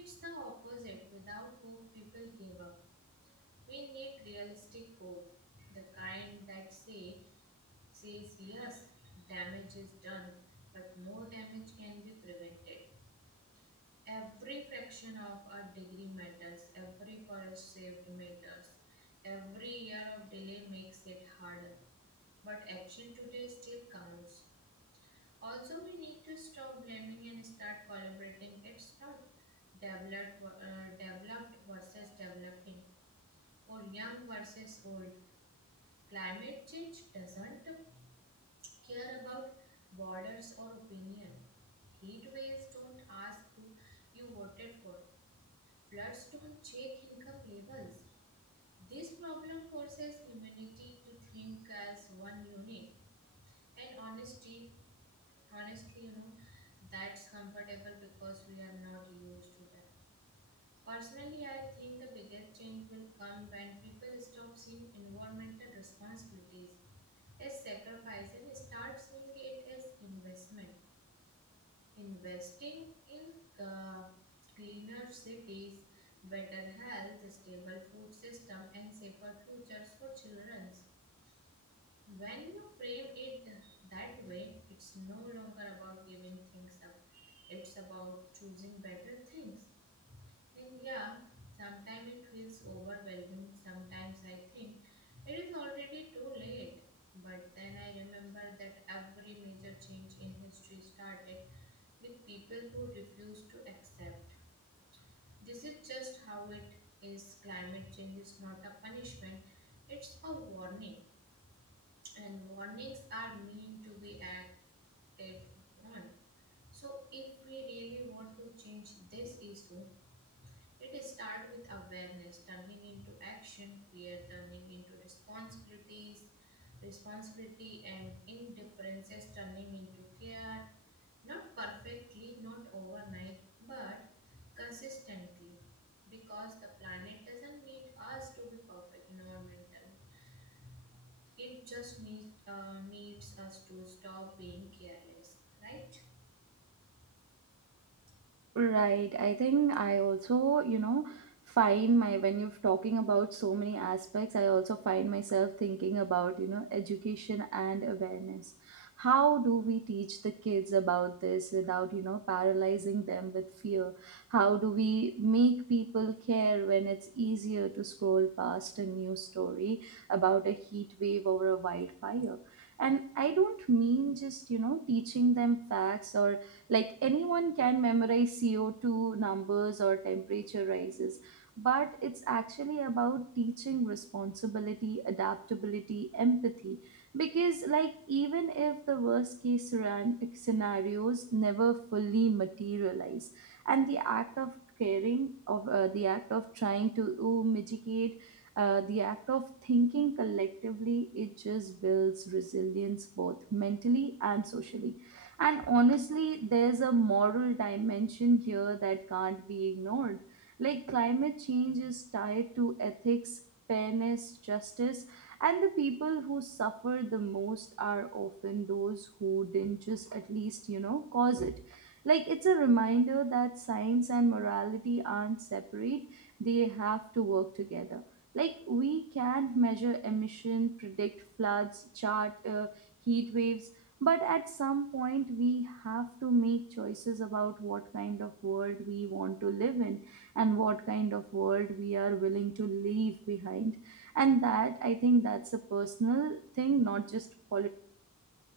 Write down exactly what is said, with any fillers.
It's the opposite. Without hope, people give up. We need realistic hope, the kind that say says yes, damage is done, but more damage can be prevented. Every fraction of a degree matters, every forest saved matters, every year of delay makes it harder. But action today still counts. Also, we need to stop blaming and start collaborating. It's not developed, uh, developed versus developing or young versus old. Climate change doesn't care about borders or opinion. Heat waves don't ask who you voted for. Floods don't check income levels. This problem forces humanity to think as one unit. And honesty, honestly, you know, that's comfortable because we are not used to that. Personally, I think the biggest change will come when people stop seeing environmental responsibilities as sacrifice and start seeing it as investment. Investing in uh, cleaner cities, better health, stable food system, and safer futures for children. When you frame it that way, it's no longer about giving things up. It's about choosing better things. And yeah, sometimes it feels overwhelming. Sometimes I think it is already too late. But then I remember that every major change in history started with people who refused to accept. This is just how it is. Climate change is not a punishment, it's a warning. And warnings are meant to be acted on. So, if we really want to change this issue, it starts with awareness, turning into action, fear turning into responsibilities, responsibility and indifferences turning into care. Not perfectly, not overnight, but consistently. Because the planet doesn't need us to be perfect environmental. It just needs uh, needs us to stop being careless, right? Right. I think I also, you know, find my, when you're talking about so many aspects, I also find myself thinking about, you know, education and awareness. How do we teach the kids about this without, you know, paralyzing them with fear? How do we make people care when it's easier to scroll past a news story about a heat wave or a wildfire? And I don't mean just, you know, teaching them facts or like anyone can memorize C O two numbers or temperature rises, but it's actually about teaching responsibility, adaptability, empathy. Because, like, even if the worst case scenar- scenarios never fully materialize, and the act of caring, of uh, the act of trying to uh, mitigate, uh, the act of thinking collectively, it just builds resilience both mentally and socially. And honestly, there's a moral dimension here that can't be ignored. Like climate change is tied to ethics, fairness, justice, and the people who suffer the most are often those who didn't just at least, you know, cause it. Like it's a reminder that science and morality aren't separate, they have to work together. Like we can measure emission, predict floods, chart uh, heat waves, but at some point, we have to make choices about what kind of world we want to live in and what kind of world we are willing to leave behind. And that, I think, that's a personal thing, not just political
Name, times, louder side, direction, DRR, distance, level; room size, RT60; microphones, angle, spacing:
voice 1, 0.0-2.7 3.2-3.3 3.7-5.2 5.5-7.2 7.9-12.8 13.5-13.7 14.1-21.8 22.4-24.4 24.9-29.2 29.8-32.8 33.7-35.5 36.1-38.1 38.6-41.4 41.9-45.0 45.9-48.1 48.8-52.8 53.5-54.7 55.3-59.8 60.9-66.7 67.4-70.7 71.9-74.1 74.6-80.8 82.1-89.6 90.1-90.2 90.5-96.7 97.1-104.4 104.9-111.0 112.0-114.5 115.2-115.5 115.8-116.1 116.7-119.9 120.4-130.6 131.2-134.0 134.3-135.6 136.1-141.1 141.4-146.2, right 1 dB, 45° right, 0 dB, 3.9 m, -48 dB
voice 2, 148.6-213.4 213.7-228.0 228.3-231.1 231.4-233.7 234.0-247.7, right 5 dB, 70° right, 11 dB, 0.4 m, -31 dB
15.5 x 6.9 x 2.4 m, 0.63 s
head